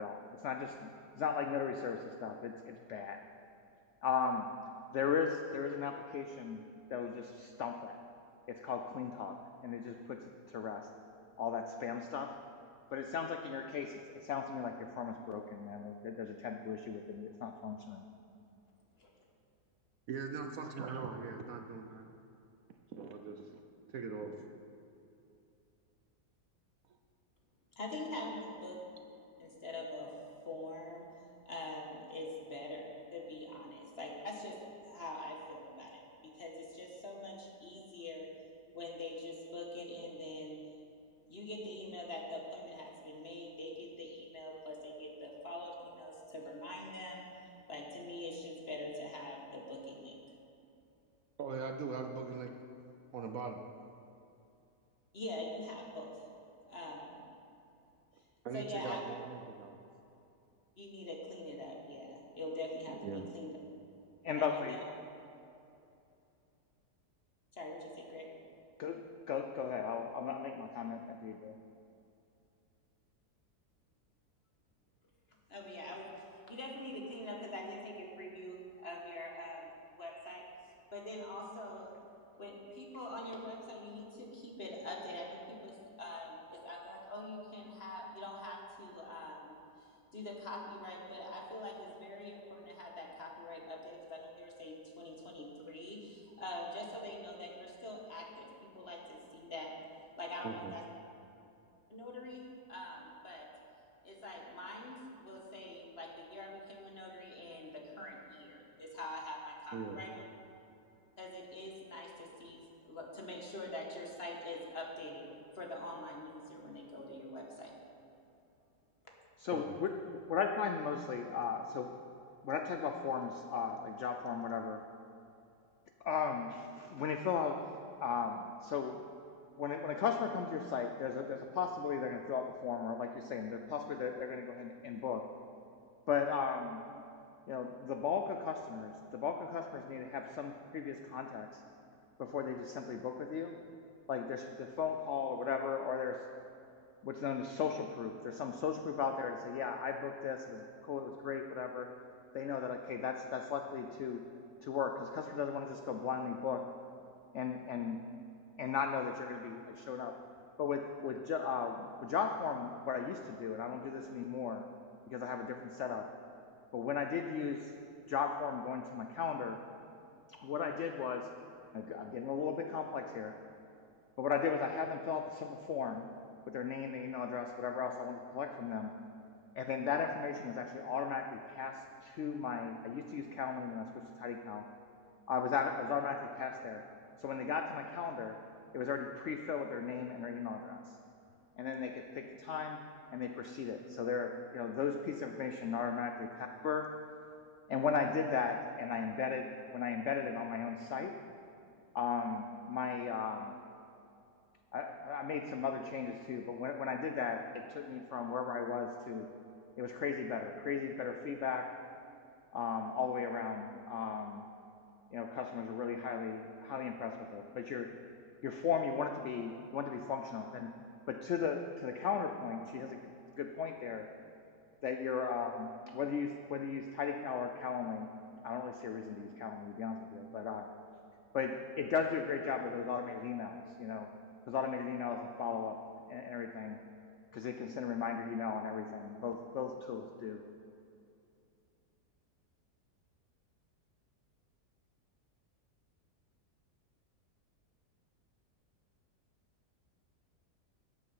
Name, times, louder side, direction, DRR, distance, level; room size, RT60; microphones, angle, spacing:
voice 1, 0.0-3.2 4.0-4.5 4.9-6.6 6.9-8.0 8.5-10.9 11.4-12.4 12.9-18.0 64.2-64.8 68.8-71.6 119.4-119.9 120.3-122.0 122.4-124.8 126.0-127.6 128.0-129.0 129.6-135.3 136.1-136.8 137.5-141.6 142.2-143.6 144.1-146.2 147.0-151.9 152.3-154.2 154.6-156.7 157.3-158.0 158.6-160.2 160.6-164.7 165.1-166.1 166.7-167.7 168.1-169.6 170.3-171.3 171.7-173.3 174.2-176.1 176.5-178.9 179.6-184.7 185.3-186.8 187.2-188.4 188.7-191.0 191.6-192.8 193.1-196.9 197.7-201.2 201.9-203.5 204.7-209.3 209.8-211.7 212.5-214.4 215.1-217.9 218.4-220.7 221.1-223.0 223.4-224.1 224.8-228.1 228.4-230.7 231.3-234.1 234.5-235.8 236.1-236.8 237.3-240.4, left 6 dB, 65° left, 6 dB, 0.7 m, -37 dB
voice 2, 20.1-22.0 22.9-23.6 23.9-24.4 51.4-52.5 53.1-53.6 58.4-59.8 63.0-63.3 100.4-100.7 109.7-110.0 119.5-119.8, right 5 dB, 60° right, 5 dB, 1.0 m, -41 dB
voice 3, 27.8-28.8 29.4-30.1 30.4-31.1 31.4-38.3 38.7-40.6 41.3-47.3 47.7-50.2 55.1-56.1 56.6-57.2 58.5-59.0 60.8-63.5 64.4-64.8 67.5-68.3 75.5-80.4 80.9-81.9 82.4-98.5 98.7-99.7 100.2-100.8 101.9-102.4 102.7-103.5 104.0-110.2 111.2-115.3 115.5-117.7, left 1 dB, 40° left, 0 dB, 1.7 m, -45 dB
13.5 x 8.3 x 5.6 m, 2.7 s
omnidirectional pair, 1.8 m